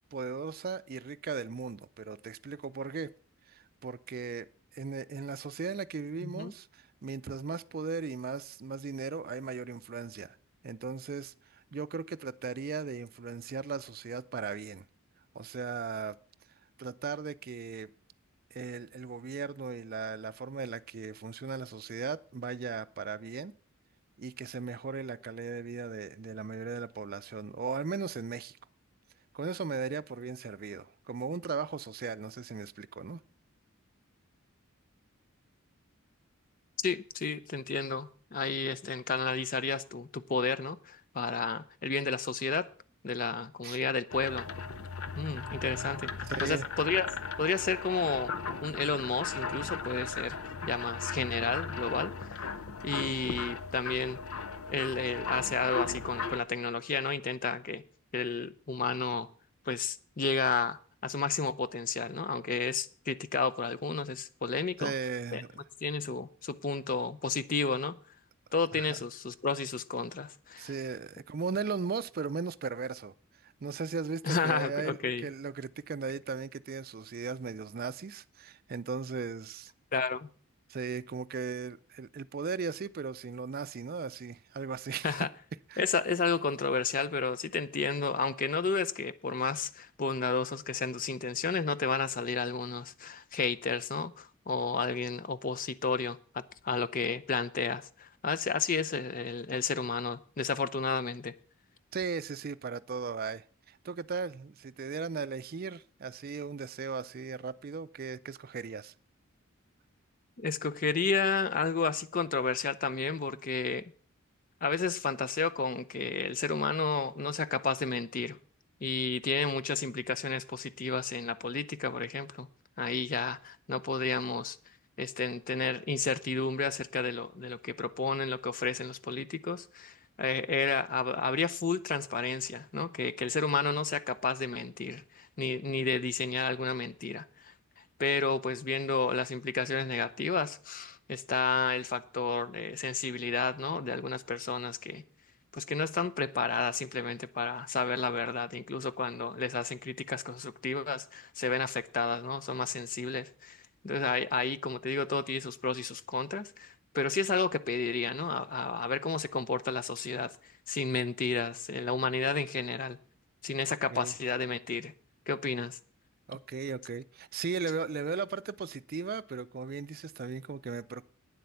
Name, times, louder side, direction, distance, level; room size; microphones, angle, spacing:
voice 1, 0.1-3.1 3.5-4.5 4.7-10.4 10.6-14.8 15.3-16.2 16.8-17.9 18.5-23.5 24.2-28.6 29.3-33.2 43.6-43.8 46.3-46.7 64.8-65.6 68.7-68.9 70.6-73.1 73.4-79.7 80.7-85.3 85.7-85.8 101.9-108.9 163.9-164.1 166.3-171.0, right 5 dB, 45° right, 0.4 m, -37 dB
voice 2, 6.2-6.5 36.8-42.7 43.0-44.5 45.2-46.1 46.4-47.1 47.4-48.4 48.6-50.4 50.6-52.5 52.8-54.2 54.7-57.8 58.1-59.3 59.7-64.9 65.3-65.4 65.8-68.0 68.5-70.7 74.2-75.3 79.9-80.3 85.0-85.3 85.8-101.3 110.4-113.8 114.6-118.4 118.8-122.5 122.8-124.6 125.0-137.5 138.0-145.0 145.5-153.6 153.8-160.3 160.7-163.0 163.4-164.9 165.3-165.8, left 5 dB, 40° left, 0.5 m, -32 dB
sound 1, 44.1-56.4, left 5 dB, 90° left, 0.7 m, -37 dB
9.6 x 7.6 x 6.9 m
head